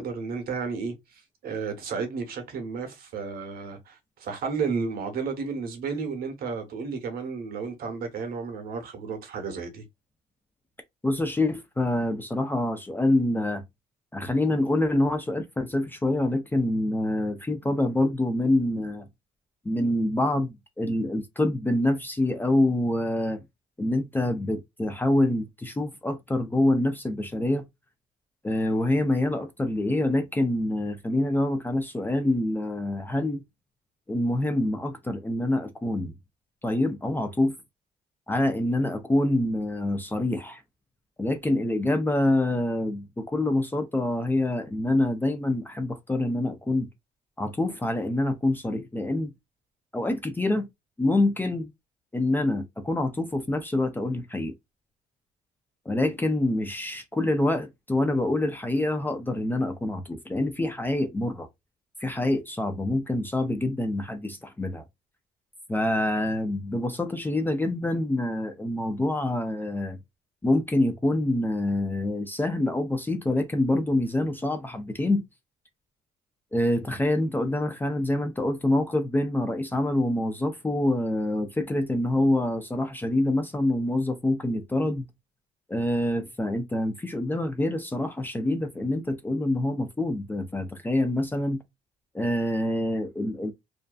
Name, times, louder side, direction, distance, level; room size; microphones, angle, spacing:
voice 1, 0.0-9.8, right 5 dB, 60° right, 0.9 m, -32 dB
voice 2, 11.0-13.6 14.1-19.1 19.6-23.4 23.8-27.6 28.4-33.4 34.1-36.1 36.6-37.6 38.3-40.6 41.2-46.9 47.4-49.3 49.9-50.7 51.0-51.7 52.1-54.5 55.9-61.5 62.0-64.8 65.7-70.0 70.4-75.2 76.5-85.0 85.7-91.6 92.1-93.5, left 1 dB, 10° left, 0.4 m, -26 dB
2.5 x 2.2 x 2.2 m
cardioid pair, 110°, 17 cm